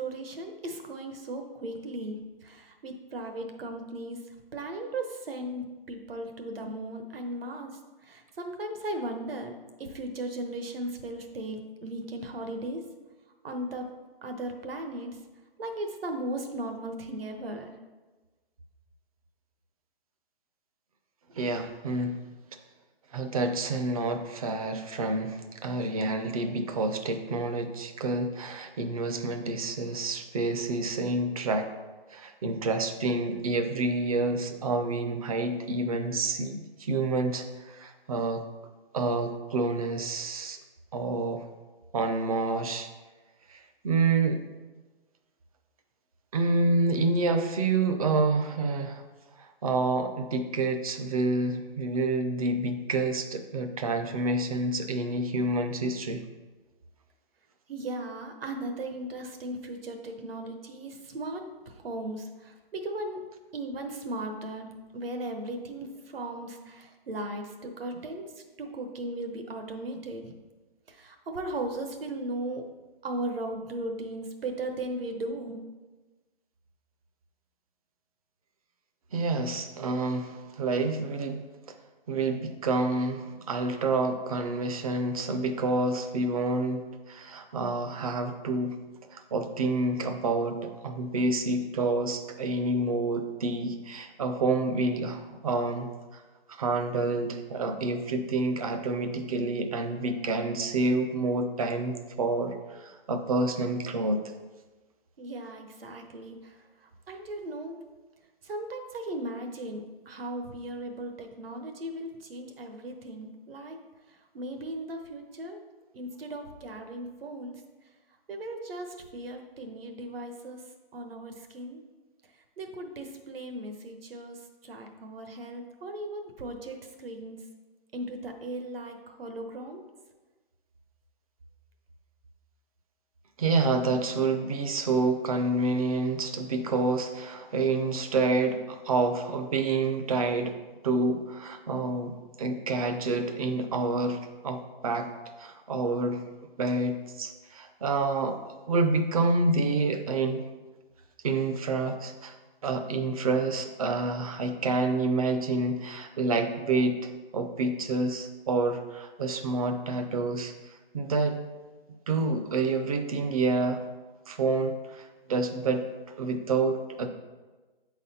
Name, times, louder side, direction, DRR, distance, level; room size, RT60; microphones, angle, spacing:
voice 1, 0.0-4.2 4.5-9.5 9.8-12.8 13.4-13.9 14.2-15.1 15.6-17.7 57.7-63.2 63.5-68.3 68.6-70.3 70.9-72.6 73.0-75.6 105.2-106.6 107.1-107.8 108.4-113.8 114.3-115.6 115.9-117.6 118.3-120.6 120.9-121.8 122.6-127.4 127.9-129.8, right 1 dB, 70° right, 4 dB, 1.1 m, -37 dB
voice 2, 21.3-22.2 23.1-31.7 32.1-38.4 38.9-40.6 40.9-41.5 41.9-42.9 43.5-44.4 46.3-49.0 49.4-56.2 79.1-81.4 82.1-88.8 89.1-96.2 96.5-104.2 133.4-140.6 140.8-145.1 145.4-146.2 146.6-150.5 151.2-152.4 152.6-160.5 160.9-161.5 162.1-163.8 164.3-165.9 166.2-167.1, right 3 dB, 40° right, 7 dB, 0.5 m, -28 dB
7.2 x 4.1 x 4.1 m, 1.2 s
hypercardioid pair, 160°, 30 cm